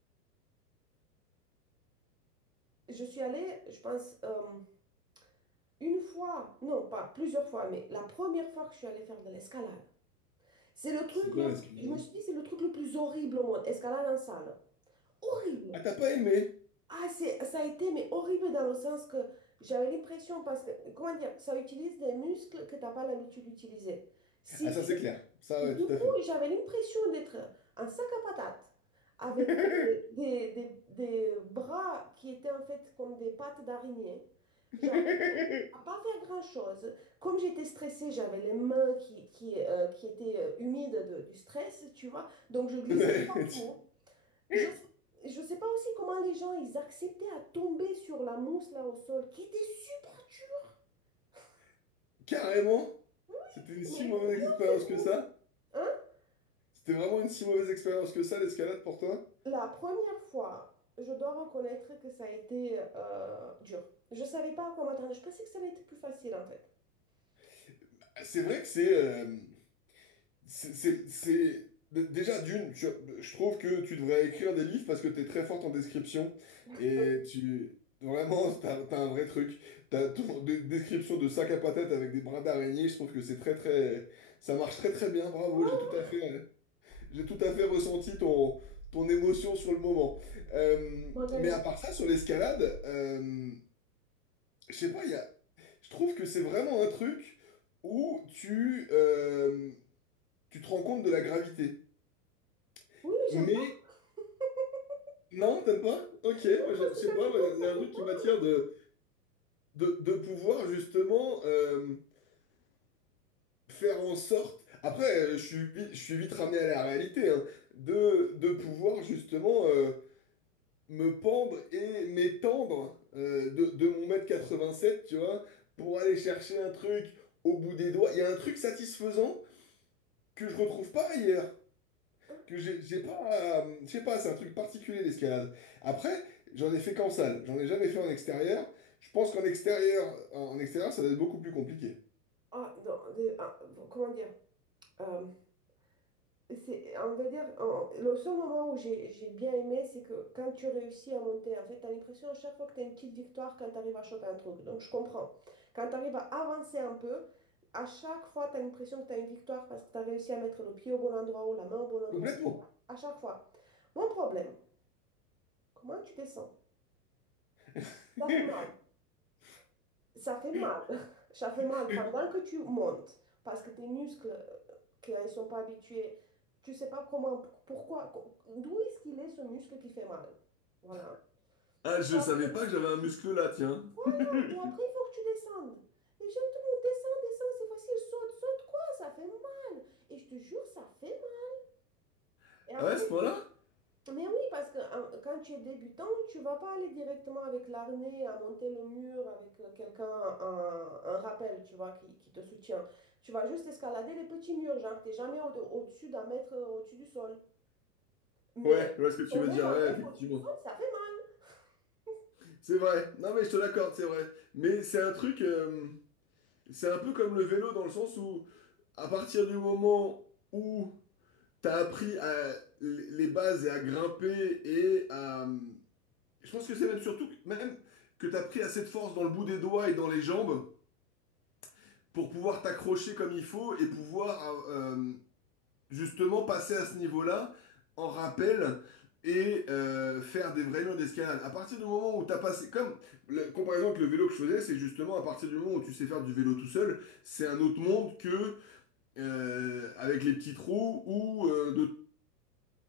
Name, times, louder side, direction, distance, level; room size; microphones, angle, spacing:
voice 1, 2.9-4.7 5.8-9.8 10.5-14.6 15.2-15.8 16.9-19.3 19.6-24.0 24.5-24.9 25.6-28.7 29.2-34.2 34.8-35.0 35.7-43.8 44.5-44.7 45.2-50.7 51.3-51.5 53.3-55.1 55.7-56.1 59.4-60.7 61.0-66.6 76.7-77.1 85.5-86.1 91.1-91.6 103.0-103.7 104.2-105.2 106.3-108.4 132.3-132.5 142.5-144.3 145.0-145.3 146.5-157.3 157.7-163.4 163.9-164.6 165.8-166.5 168.2-168.7 170.1-173.1 173.4-174.8 175.0-176.2 176.6-180.3 180.8-181.2 182.1-182.5 184.0-185.8 186.2-191.6 192.7-193.3 194.1-207.4 208.6-208.9 209.3-211.6 212.1-212.2, right 2 dB, 10° right, 1.1 m, -37 dB
voice 2, 11.4-12.0 15.8-16.5 24.5-25.8 29.4-29.9 34.7-35.7 42.9-43.6 44.5-44.7 52.3-52.9 53.7-55.2 56.9-59.2 67.4-67.7 68.2-69.5 70.0-70.1 70.5-71.6 71.9-77.7 78.0-86.4 86.8-93.6 94.7-95.3 95.6-97.5 97.8-99.8 100.5-101.8 102.9-103.0 103.3-103.7 105.3-108.6 109.8-112.0 113.7-120.0 120.9-129.7 130.4-131.5 132.5-142.0 162.1-162.6 167.7-168.5 169.4-169.6 170.5-170.7 171.9-172.0 180.9-181.0 181.8-184.7 192.4-192.5 192.8-193.4 208.6-210.4 212.6-216.0 216.7-218.6 219.0-220.2 220.5-221.0 221.6-225.8 226.4-230.7 231.8-235.2 235.9-248.8 249.2-251.9, left 7 dB, 35° left, 0.5 m, -32 dB
sound 1, 86.9-92.8, right 2 dB, 15° left, 1.5 m, -46 dB
7.8 x 3.3 x 3.7 m
figure-of-eight pair, 100°, 49 cm